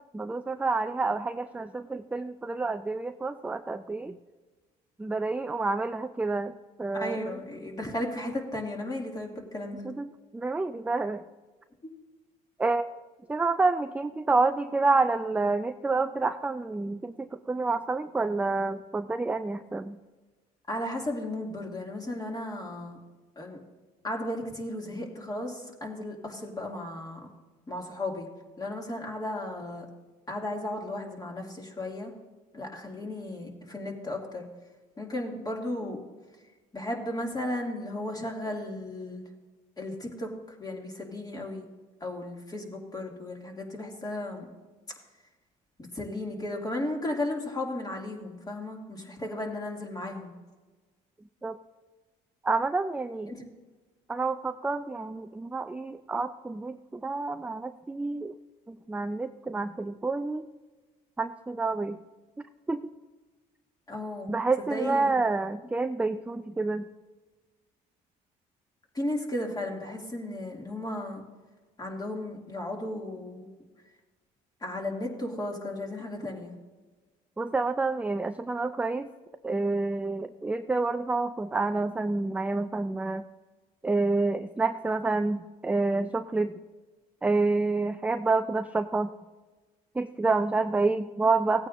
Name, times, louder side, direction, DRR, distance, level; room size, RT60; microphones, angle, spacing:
voice 1, 0.1-4.2 5.0-6.5 6.8-7.3 9.8-11.2 12.6-12.8 13.3-20.0 51.4-51.6 52.4-53.3 54.1-58.3 58.7-60.5 61.2-62.0 62.7-62.9 64.3-66.9 77.4-79.1 79.4-83.2 83.8-86.6 87.2-89.1 90.0-91.7, right 3 dB, 10° right, 9 dB, 0.4 m, -28 dB
voice 2, 6.9-9.9 20.7-23.0 23.4-23.6 24.0-27.3 27.7-28.3 28.6-29.9 30.3-32.1 32.5-34.5 35.0-36.0 36.7-39.3 39.8-41.7 42.0-44.5 45.8-50.3 53.3-53.4 63.9-65.2 68.9-71.2 71.8-73.5 74.6-76.6, left 1 dB, 20° left, 0 dB, 2.5 m, -35 dB
16.5 x 8.9 x 2.6 m, 1.3 s
supercardioid pair, 85°, 17 cm